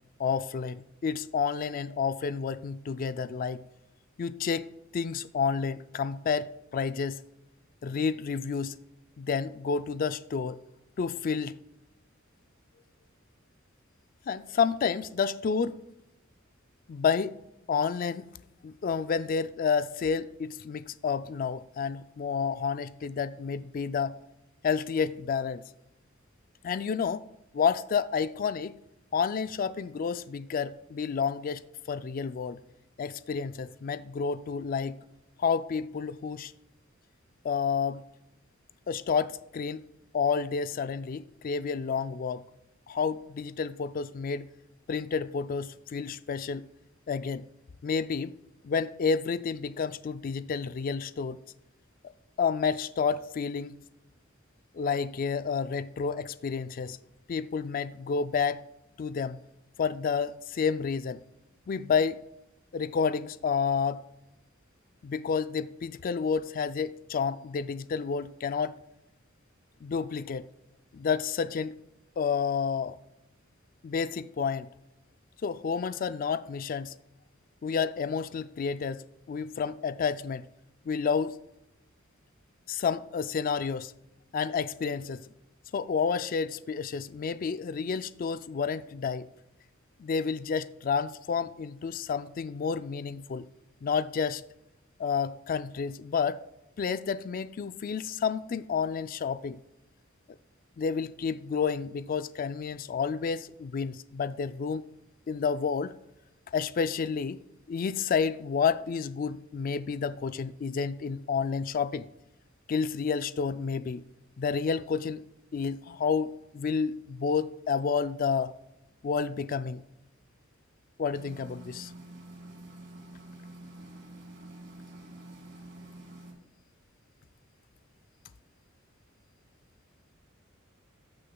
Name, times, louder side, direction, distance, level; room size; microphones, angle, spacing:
voice 1, 0.2-3.6 4.2-4.7 4.9-7.2 7.8-8.7 9.2-10.6 11.0-11.6 14.3-15.8 16.9-17.3 17.7-18.3 18.6-24.2 24.6-25.6 26.6-27.2 27.5-28.8 29.1-32.6 33.0-35.0 35.4-36.5 37.4-38.0 38.9-39.8 40.1-42.4 42.9-44.5 44.9-46.7 47.1-47.5 47.8-48.3 48.6-51.4 52.4-53.8 54.7-57.0 57.3-58.6 59.0-59.4 59.8-61.2 61.7-62.2 62.7-64.0 65.0-68.8 69.8-70.4 70.9-71.8 72.2-73.0 73.8-74.7 75.4-76.9 77.6-80.5 80.9-81.4 82.7-83.9 84.3-85.2 85.7-89.3 90.0-93.5 93.8-94.4 95.0-96.4 96.8-99.6 100.8-104.8 105.3-105.9 106.5-107.4 107.7-112.1 112.7-114.0 114.4-115.3 115.5-118.5 119.0-119.8 121.0-121.9, left 6 dB, 45° left, 0.3 m, -30 dB
sound 1, 121.1-126.3, right 1 dB, 60° right, 1.6 m, -47 dB
13.5 x 6.5 x 2.3 m
head